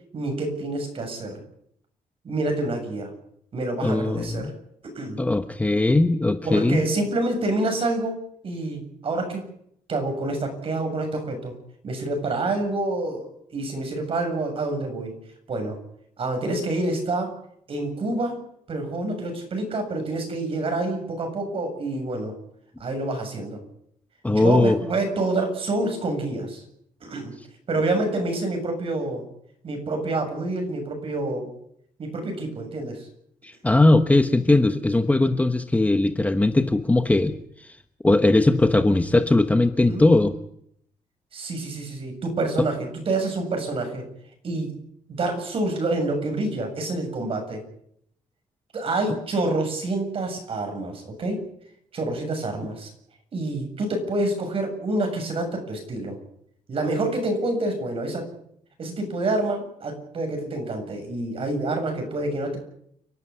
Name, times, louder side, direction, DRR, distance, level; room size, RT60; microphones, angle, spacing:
voice 1, 0.1-1.4 2.2-3.1 3.5-4.5 4.9-5.2 6.5-8.2 8.4-9.5 9.9-11.6 11.8-15.1 15.5-15.8 16.2-17.3 17.7-18.4 18.7-22.4 22.8-23.6 24.3-26.6 27.0-27.3 27.7-29.2 29.6-31.5 32.0-33.0 39.8-40.0 41.3-44.1 44.4-44.8 45.1-47.6 48.7-51.4 51.9-52.9 53.3-56.2 56.7-58.3 58.8-62.6, right 2 dB, 40° right, 5 dB, 7.3 m, -27 dB
voice 2, 3.8-4.5 5.2-6.8 24.2-24.8 33.4-37.8 38.0-40.3, left 2 dB, 10° left, 8 dB, 1.1 m, -19 dB
30.0 x 12.0 x 9.6 m, 0.72 s
cardioid pair, 140°, 14 cm